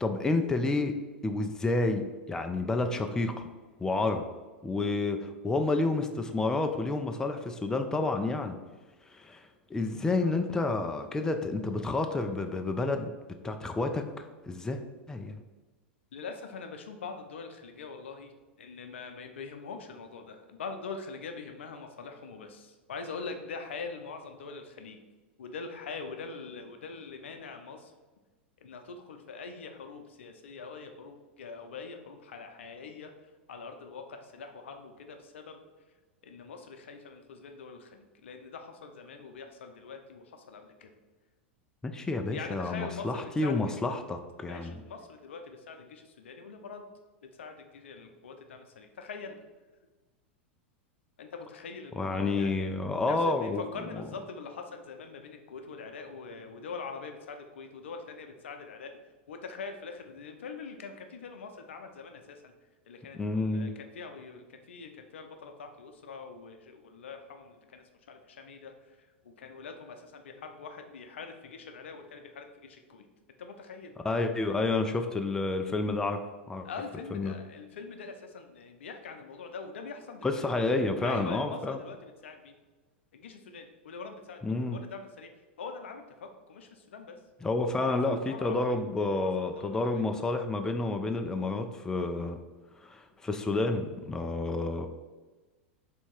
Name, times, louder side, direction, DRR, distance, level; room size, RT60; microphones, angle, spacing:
voice 1, 0.0-0.9 1.2-3.5 3.8-4.2 4.6-8.6 9.1-9.4 9.7-13.1 13.4-14.8 15.1-15.4 41.8-44.7 52.0-53.6 63.1-63.7 74.0-76.2 76.5-76.7 77.1-77.3 80.2-81.8 84.4-84.8 87.4-92.4 92.8-94.9, left 3 dB, 10° left, 6 dB, 0.3 m, -29 dB
voice 2, 16.1-25.0 25.4-27.9 28.6-33.1 33.5-35.6 36.2-40.9 42.3-44.0 44.5-46.8 47.2-49.4 51.2-52.7 53.0-62.5 62.9-73.1 73.4-73.9 76.6-82.5 83.1-85.3 85.6-87.2 87.7-88.8 89.1-90.1, left 4 dB, 80° left, 5 dB, 0.5 m, -43 dB
3.4 x 2.7 x 4.5 m, 1.2 s
hypercardioid pair, 100°, 6 cm